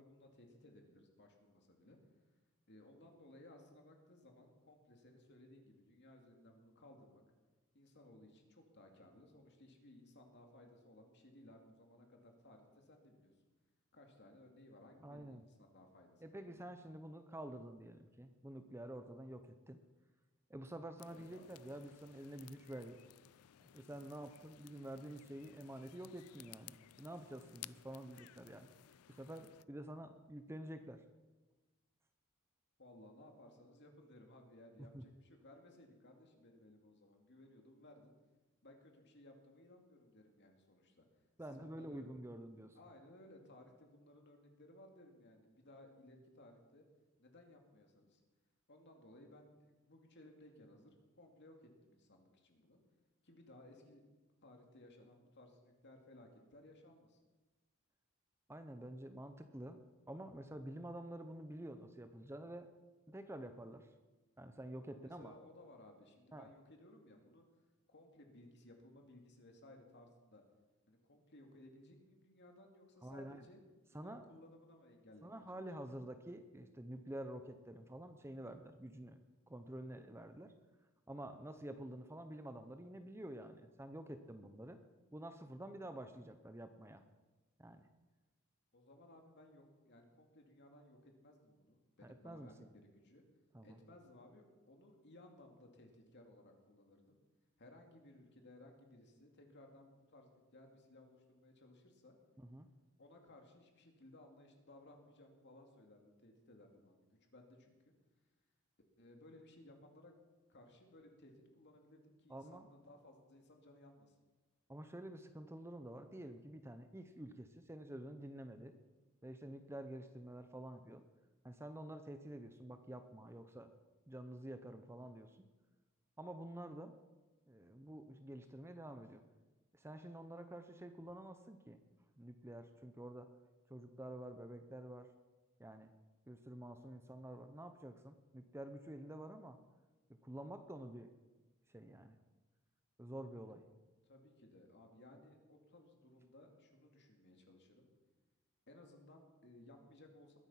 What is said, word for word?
Bununla tehdit edebiliriz başvurmasa bile. E, ondan dolayı aslına baktığı zaman komple senin söylediğin gibi dünya üzerinden bunu kaldırmak insanoğlu için çok daha karlı. Sonuçta hiçbir insanlığa faydası olan bir şey değil abi. Bu zamana kadar tarihte sen de biliyorsun. Kaç tane örneği var? Hangi Aynen. insanlığa faydası? E peki sen şimdi bunu kaldırdın diyelim ki. Bu nükleeri ortadan yok ettin. E bu sefer sana diyecekler ya biz senin eline bir güç verdik. E sen ne yaptın? Bizim verdiğimiz şeyi, emaneti yok ettin yani. E ne yapacağız şimdi? Biz falan diyecekler yani. Bu sefer bir de sana yüklenecekler. Vallahi ne yaparsanız yapın derim abi yani yapacak bir şey yok. Vermeseydin kardeşim benim elime o zaman. Güveniyordum, verdin. Ben kötü bir şey yaptığımı inanmıyorum derim yani sonuçta. Ben de böyle uygun gördüm diyorsun. Aynen öyle. Tarihte bunların örnekleri var derim yani. Bir daha ileriki tarihte neden yapmayasınız? Ondan dolayı ben bu güç elimdeyken hazır komple yok ettim insanlık için bunu. Ki bir daha eski tarihte yaşanan bu tarz nükleer felaketler yaşanmasın. Aynen bence mantıklı ama mesela bilim adamları bunu biliyor nasıl yapılacağını ve tekrar yaparlar. Yani sen yok ettin mesela ama. O da var abi. Şimdi ha. ben yok ediyorum ya bunu komple bilgisi, yapılma bilgisi vesaire tarzında hani komple yok edebilecek miyim dünyadan yoksa Hayır. sadece sana, kullanımına mı engellenecek? Sana hali hazırdaki işte nükleer roketlerin falan şeyini verdiler, gücünü, kontrolünü verdiler. Ama nasıl yapıldığını falan bilim adamları yine biliyor yani. Sen yok ettin bunları. Bunlar sıfırdan bir daha başlayacaklar yapmaya. Yani. O zaman abi ben yok, yani komple dünyadan yok etmezdim bunu. Benim etmez misin? Gücü. Tamam. Etmezdim abi. Onu iyi anlamda tehditkar olarak kullanırdım. Herhangi bir ülkede herhangi birisi tekrardan bu tarz nükleer bir silah oluşturmaya çalışırsa hı hı. ona karşı hiçbir şekilde anlayışlı davranmayacağımı falan söylerdim. Tehdit ederdim abi. Güç bende çünkü. Ee, böyle bir şey yapanlara karşı böyle bir tehdit kullanabilirdim ki ama, insandan daha fazla insan canı yanmasın. Ama şöyle bir sıkıntılı durum da var. Diyelim ki bir tane X ülkesi senin sözünü dinlemedi ve işte nükleer geliştirmeler falan yapıyor. Yani sen de onları tehdit ediyorsun. Bak yapma yoksa canınızı yakarım falan diyorsun. Ama bunlar da e, bu geliştirmeye devam ediyor. E sen şimdi onlara karşı şey kullanamazsın ki. Nükleer çünkü orada çocuklar var, bebekler var. Yani bir sürü masum insanlar var. Ne yapacaksın? Nükleer gücü elinde var ama e, kullanmak da onu bir şey yani. Zor bir olay. Tabii ki de abi yani o tarz durumda şunu düşünmeye çalışırım. En azından e, yapmayacak olsa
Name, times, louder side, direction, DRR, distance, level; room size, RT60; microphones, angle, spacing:
voice 1, 0.0-2.0 2.7-7.2 7.7-13.3 13.9-16.6 21.1-21.6 32.8-38.1 38.6-41.1 41.5-42.1 42.7-46.8 47.2-48.2 48.7-51.6 51.8-52.8 53.2-54.0 54.4-57.2 64.9-67.4 67.9-70.4 70.9-73.6 73.9-75.7 88.7-93.2 93.6-97.2 97.6-102.1 103.0-107.9 109.0-110.1 110.5-114.2 144.0-147.9 148.7-150.4, left 1 dB, 50° left, 3 dB, 2.4 m, -61 dB
voice 2, 15.0-15.4 16.2-19.8 20.5-23.0 23.6-28.7 29.1-31.0 34.9-35.0 41.4-42.8 58.5-59.8 60.1-62.7 63.1-63.9 64.4-65.3 66.3-66.5 73.0-73.4 73.9-74.2 75.2-79.2 79.5-80.5 81.1-84.8 85.1-87.0 87.6-87.9 92.0-92.7 93.5-93.8 102.4-102.7 112.3-112.7 114.7-118.7 119.2-121.0 121.4-123.7 124.1-125.4 126.2-126.9 127.5-129.2 129.7-131.8 132.2-133.3 133.7-135.1 135.6-135.9 136.3-139.6 140.2-141.1 141.7-142.2 143.0-143.6, right 1 dB, 10° right, 8 dB, 0.7 m, -49 dB
sound 1, 21.0-29.6, left 14 dB, 80° left, 0.4 m, -59 dB
21.0 x 8.9 x 5.7 m, 1.2 s
head